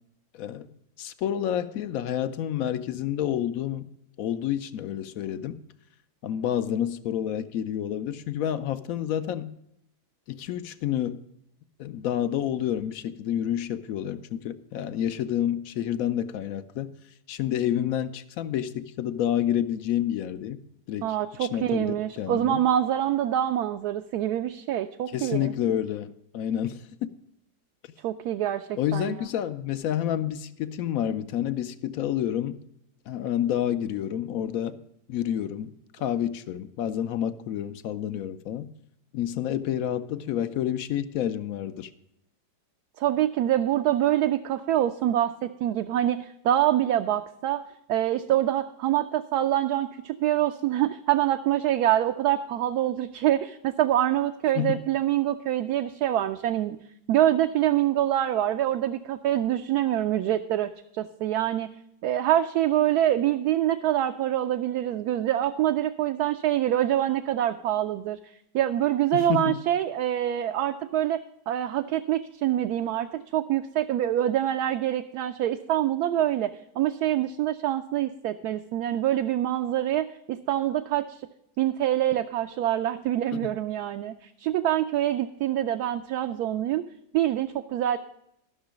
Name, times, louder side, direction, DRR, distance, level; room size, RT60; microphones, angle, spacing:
voice 1, 0.3-0.7 1.0-3.9 4.2-5.6 6.2-9.6 10.3-11.2 11.8-16.9 17.3-20.6 20.9-21.1 21.4-22.6 25.1-27.1 28.8-32.6 33.1-34.8 35.1-35.7 36.0-38.7 39.1-41.9 54.5-54.8 69.1-69.6 83.3-83.5, left 10 dB, 70° left, 13 dB, 0.9 m, -29 dB
voice 2, 21.0-25.5 28.0-29.2 43.0-47.6 47.9-56.8 57.1-61.7 62.0-68.2 68.5-71.2 71.5-81.3 81.6-86.8 87.1-88.0, right 12 dB, 75° right, 6 dB, 1.0 m, -25 dB
13.5 x 6.2 x 5.0 m, 0.79 s
omnidirectional pair, 1.8 m